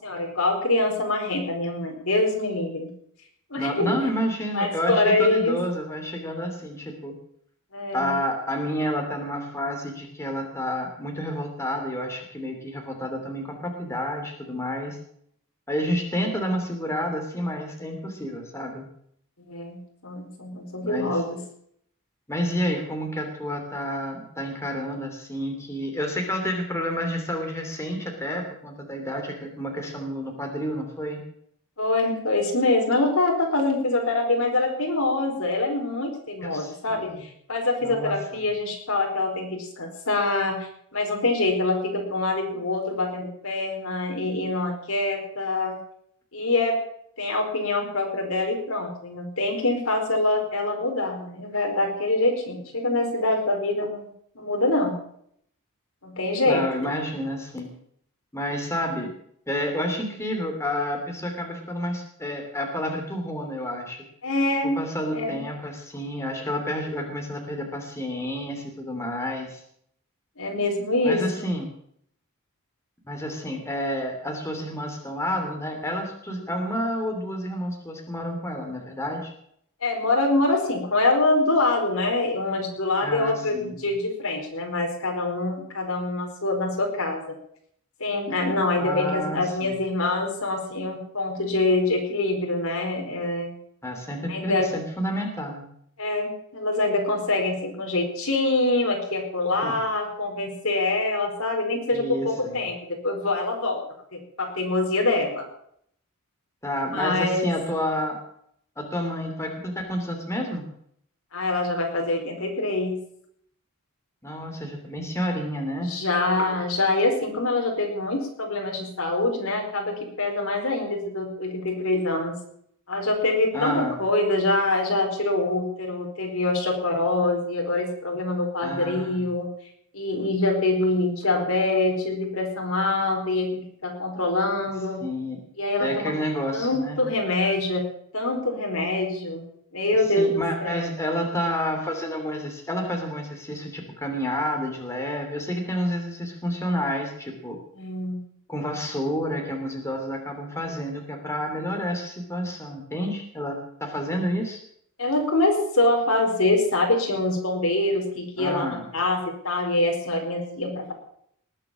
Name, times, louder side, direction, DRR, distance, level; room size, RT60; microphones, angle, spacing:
voice 1, 0.0-2.9 3.5-3.9 4.5-5.6 7.7-8.1 19.5-21.4 31.8-45.8 46.3-46.8 47.2-54.1 54.3-55.0 56.0-56.6 64.2-64.8 65.1-65.4 70.4-71.5 79.8-87.4 88.0-93.5 94.3-94.7 96.0-103.8 104.1-105.5 106.9-107.5 111.3-113.0 115.9-122.3 122.9-129.5 129.9-135.0 135.6-136.1 136.5-137.8 138.1-139.4 139.7-140.9 147.7-148.2 155.0-160.9, left 2 dB, 70° left, 2 dB, 4.5 m, -25 dB
voice 2, 3.5-7.1 7.9-15.0 15.7-18.9 20.8-21.2 22.3-31.2 36.4-37.2 37.8-38.4 56.4-57.7 58.3-59.1 59.5-64.0 64.6-69.6 71.0-71.7 73.0-79.3 83.0-83.9 88.8-89.8 93.8-95.7 99.6-99.8 101.9-102.6 106.6-108.2 108.8-110.7 114.2-115.9 123.5-124.0 128.6-129.3 135.0-135.4 135.8-137.0 139.9-147.6 148.5-154.6 158.4-158.9, equal, 15° left, 2 dB, 3.0 m, -30 dB
19.5 x 8.7 x 7.4 m, 0.67 s
head